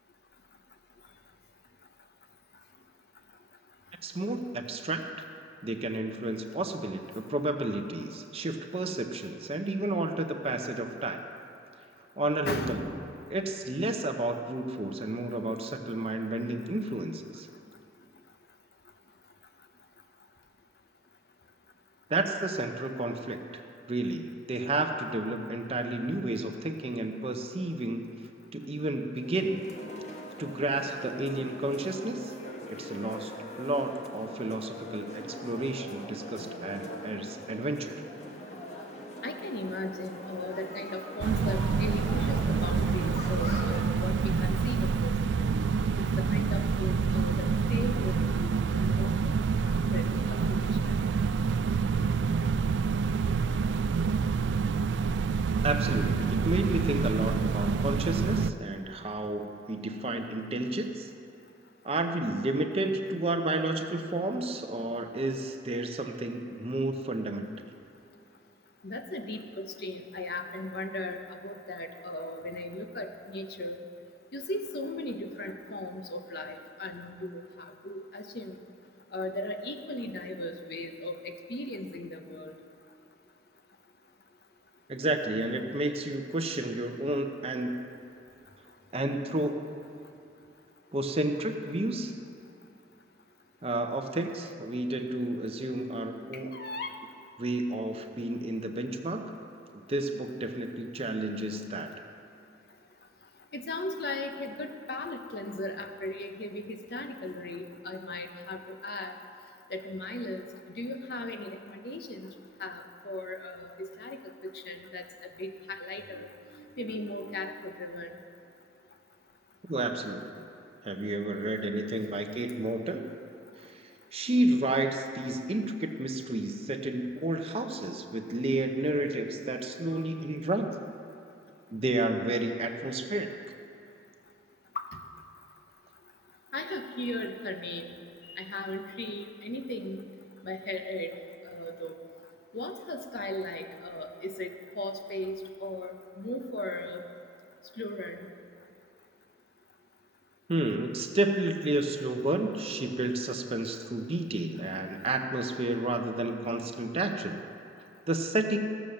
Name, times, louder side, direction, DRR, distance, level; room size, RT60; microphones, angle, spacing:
voice 1, 4.0-5.0 5.6-11.2 12.2-12.8 13.3-17.5 22.1-23.6 23.9-28.0 28.5-29.6 30.4-32.3 32.7-33.3 33.6-38.0 55.6-61.1 61.8-67.4 84.9-87.8 88.9-89.6 90.9-92.1 93.6-96.5 97.4-99.3 99.9-101.9 119.6-120.4 120.8-123.0 123.6-123.8 124.1-130.7 131.7-133.4 150.5-157.4 158.1-158.6, right 2 dB, 35° right, 5 dB, 0.7 m, -31 dB
voice 2, 12.4-12.8 39.2-45.5 46.0-51.0 68.8-73.8 74.3-78.6 79.1-82.5 96.5-96.9 103.5-109.1 109.7-110.4 110.8-112.3 112.6-118.2 129.9-130.1 134.7-134.9 136.5-137.9 138.3-140.0 140.4-141.2 141.4-142.0 142.5-147.0 147.8-148.2, left 1 dB, 60° left, 6 dB, 0.8 m, -37 dB
sound 1, 29.2-43.8, equal, 40° left, 1.1 m, -41 dB
sound 2, 41.2-58.5, right 5 dB, 85° right, 0.3 m, -27 dB
14.5 x 7.1 x 6.5 m, 2.7 s
head